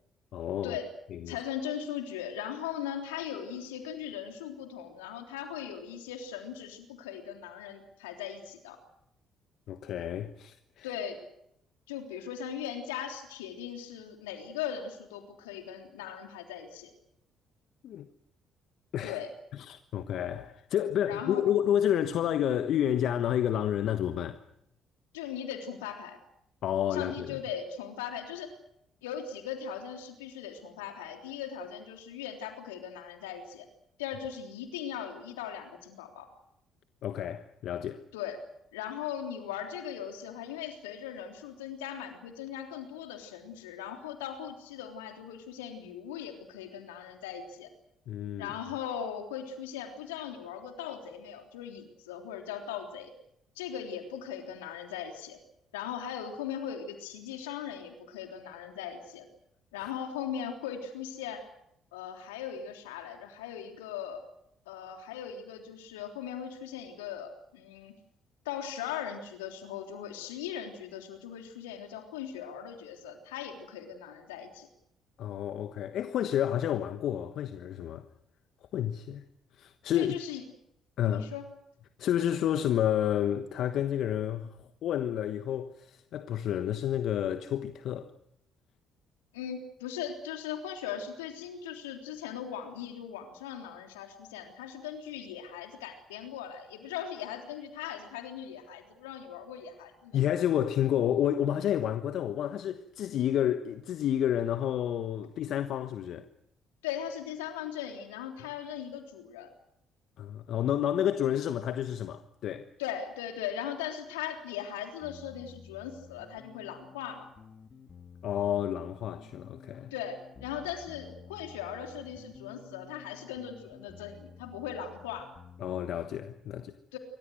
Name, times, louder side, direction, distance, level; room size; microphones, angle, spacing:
voice 1, 0.3-0.8 1.1-1.4 9.7-10.9 17.8-18.1 18.9-19.2 19.5-24.4 26.6-27.4 37.0-38.0 48.1-48.5 59.8-59.9 75.2-78.1 78.7-79.2 79.6-80.1 81.0-81.3 82.0-84.5 84.8-88.1 100.1-106.3 110.2-112.7 118.2-119.9 125.6-126.7, left 10 dB, 60° left, 1.2 m, -30 dB
voice 2, 1.3-8.8 10.8-11.2 11.9-16.9 19.0-19.3 21.1-21.4 25.1-26.2 26.9-28.5 29.0-33.7 34.0-36.3 38.1-38.4 38.7-47.7 48.4-53.1 53.5-55.4 55.7-59.3 59.7-61.5 61.9-64.2 64.6-67.9 68.4-74.7 79.9-80.4 81.0-81.5 89.3-100.2 106.8-109.5 112.8-117.3 119.9-125.3 126.9-127.0, left 9 dB, 80° left, 3.4 m, -39 dB
sound 1, 115.0-126.4, left 6 dB, 45° left, 3.0 m, -52 dB
27.0 x 24.5 x 6.4 m
hypercardioid pair, 50°, 0 cm